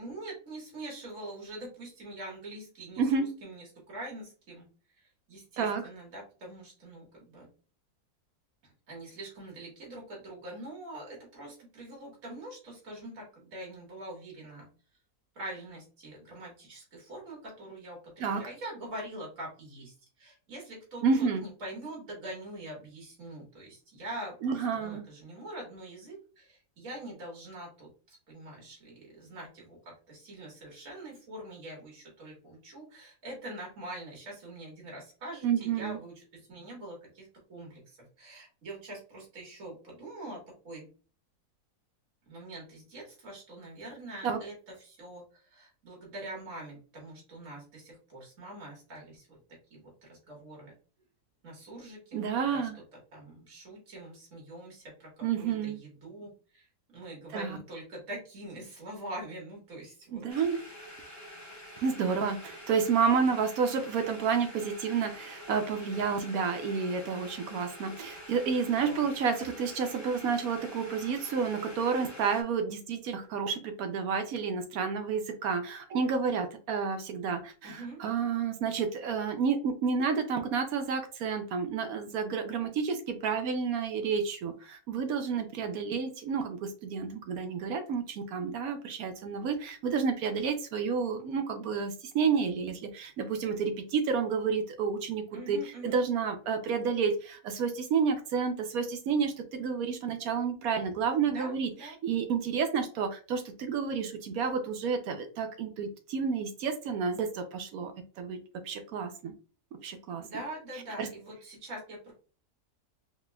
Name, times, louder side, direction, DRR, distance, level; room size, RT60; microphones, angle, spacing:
voice 1, 0.0-4.7 5.0-7.5 8.9-14.7 15.4-29.8 30.1-40.9 42.3-50.7 51.4-60.3 63.3-63.5 68.8-69.1 77.6-78.0 95.3-96.1 101.3-102.0 110.2-112.1, right 1 dB, 55° right, -2 dB, 1.9 m, -44 dB
voice 2, 3.0-3.3 5.6-5.8 18.2-18.4 21.0-21.5 24.4-25.0 35.4-36.0 44.2-44.4 52.1-52.8 55.2-55.8 57.3-57.6 60.1-60.6 61.8-95.6 95.8-101.7 102.0-107.9 108.2-108.4 108.6-109.3 109.7-110.2 111.0-111.1, right 6 dB, 70° right, 7 dB, 1.0 m, -30 dB
sound 1, 60.3-72.4, left 1 dB, 30° left, 0.3 m, -47 dB
4.1 x 2.9 x 2.2 m, 0.37 s
omnidirectional pair, 1.6 m